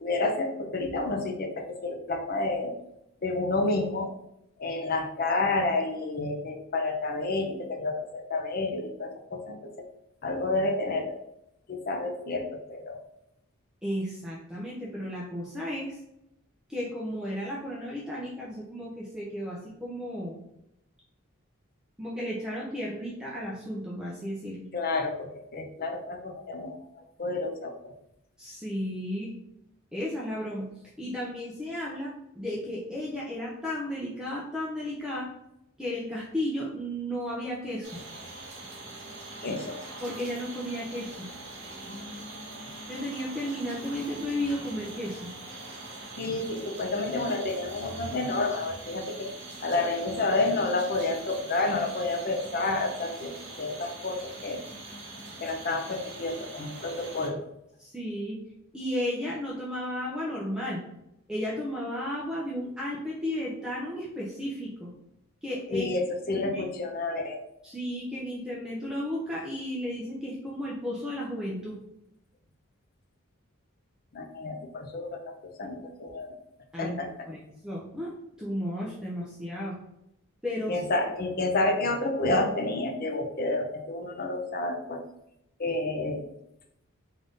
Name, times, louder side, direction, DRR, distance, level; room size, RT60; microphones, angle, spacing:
voice 1, 0.0-2.7 3.2-4.1 4.6-9.9 10.2-11.2 11.7-13.0 24.7-27.9 39.4-39.8 41.9-42.0 46.2-49.3 49.6-54.6 55.4-57.4 65.7-67.4 74.1-76.3 76.8-77.1 80.7-85.0 85.6-86.3, left 2 dB, 45° left, 4 dB, 0.5 m, -30 dB
voice 2, 13.8-16.0 16.7-20.4 22.0-24.7 28.4-29.3 29.9-30.7 31.0-35.3 35.8-38.0 40.0-41.3 42.9-45.3 57.8-58.4 58.7-60.8 61.3-64.9 65.4-65.9 66.3-66.6 67.6-71.8 76.7-77.0 77.3-79.8 80.4-80.8, equal, 5° right, -6 dB, 0.6 m, -34 dB
sound 1, 37.8-57.3, right 2 dB, 55° right, 1.1 m, -43 dB
3.8 x 2.6 x 3.5 m, 0.82 s
head